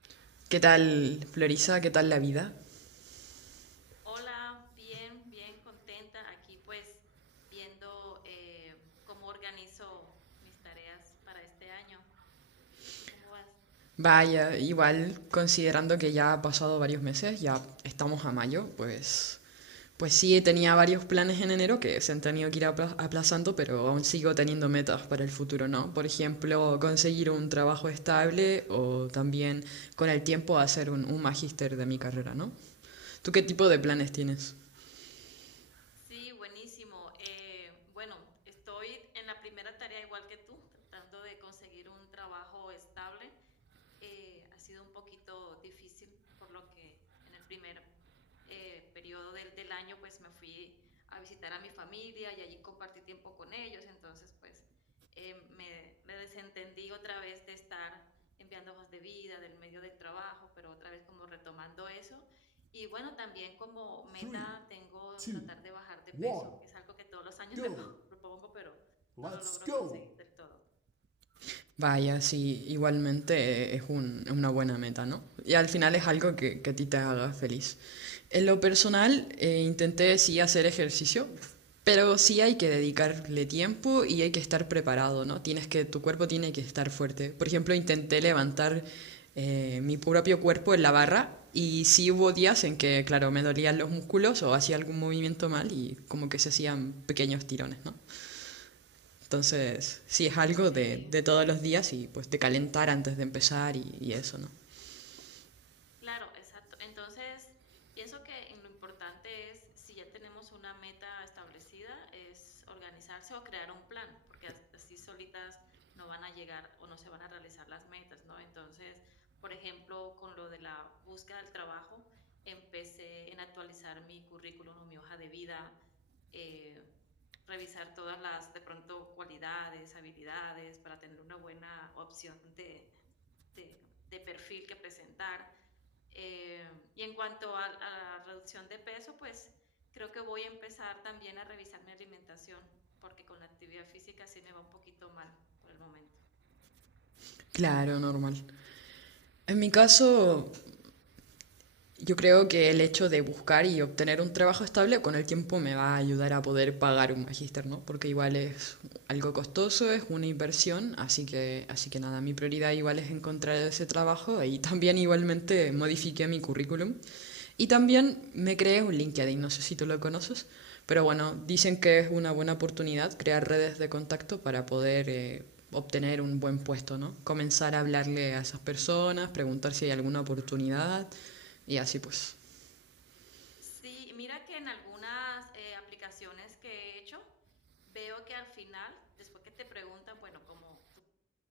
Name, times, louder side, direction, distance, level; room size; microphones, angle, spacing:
voice 1, 0.5-2.5 3.1-3.4 12.8-13.1 14.0-32.5 32.8-34.5 34.8-35.5 71.4-81.5 81.9-98.7 99.3-105.4 147.2-149.1 149.5-150.5 152.0-158.8 159.1-175.4 175.7-182.3, right 5 dB, 55° right, 0.4 m, -28 dB
voice 2, 4.0-7.0 7.5-10.1 10.4-12.1 13.0-13.5 36.1-43.3 44.0-46.1 46.4-46.9 47.2-47.9 48.5-50.7 51.1-54.6 55.2-58.0 58.4-66.8 67.1-68.0 68.2-68.8 69.2-70.6 100.7-101.1 106.0-115.6 116.0-125.7 126.3-126.9 127.5-133.0 133.5-133.8 134.1-135.7 136.1-139.5 139.9-142.7 143.0-146.1 183.6-187.3 187.9-189.3 189.6-191.0, left 4 dB, 80° left, 1.1 m, -48 dB
Male speech man speaking, 64.1-64.5 65.2-65.5 66.1-66.5 67.6-67.9 69.2-70.0, right 1 dB, 15° right, 0.8 m, -39 dB
10.5 x 8.6 x 5.4 m
head